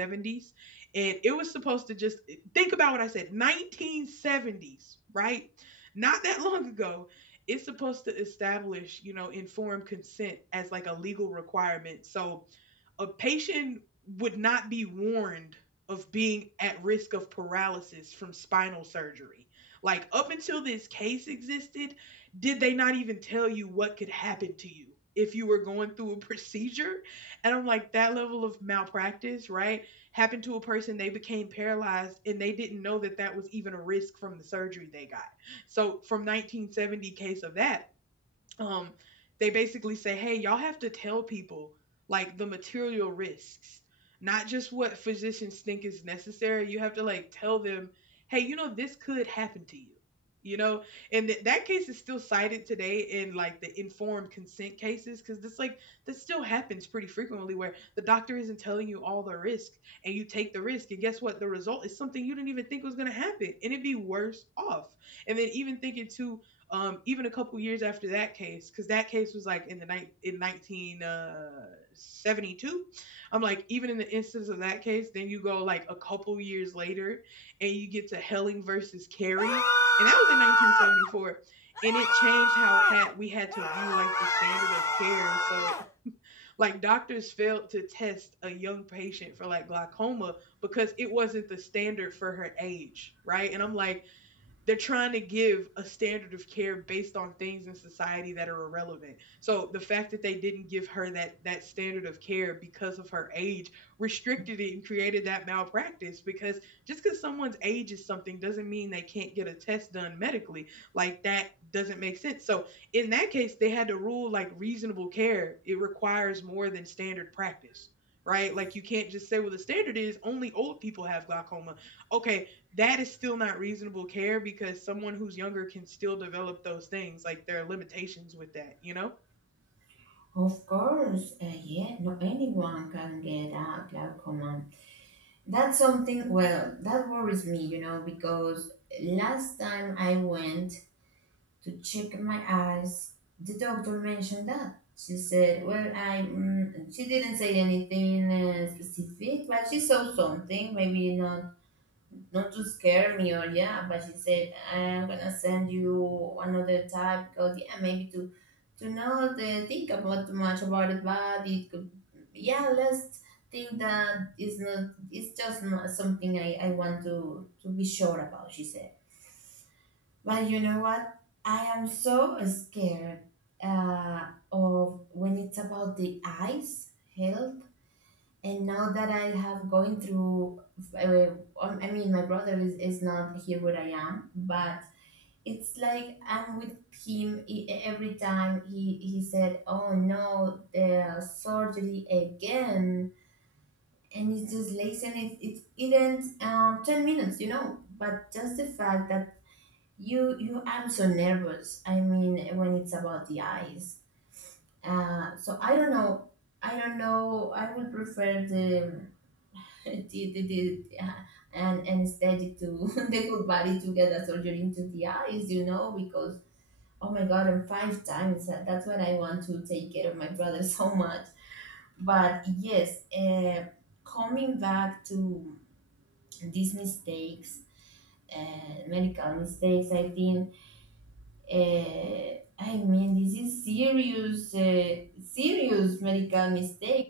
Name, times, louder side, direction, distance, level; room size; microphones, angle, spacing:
voice 1, 0.0-12.4 13.0-13.8 14.1-15.5 15.9-37.8 38.6-39.1 39.4-41.7 42.1-43.8 44.2-47.9 48.3-49.9 50.4-66.4 66.7-85.7 86.2-90.3 90.7-94.2 94.7-117.9 118.3-129.1, right 3 dB, 40° right, 1.2 m, -32 dB
sound 1, 79.4-81.1 81.8-83.1 83.5-85.8, left 1 dB, 15° left, 0.6 m, -24 dB
voice 2, 130.3-135.1 135.5-140.8 141.6-143.1 143.4-151.5 152.1-158.3 158.8-161.9 162.1-163.1 163.5-168.9 170.2-171.2 171.4-173.3 173.6-176.8 177.2-177.6 178.4-184.9 185.5-193.1 194.1-199.3 200.0-203.9 204.4-204.5 204.8-206.3 206.6-209.1 209.5-216.4 217.0-223.7 224.1-225.6 226.3-228.0 228.3-230.8 231.5-237.0, right 3 dB, 70° right, 1.0 m, -30 dB
13.0 x 4.7 x 3.0 m
head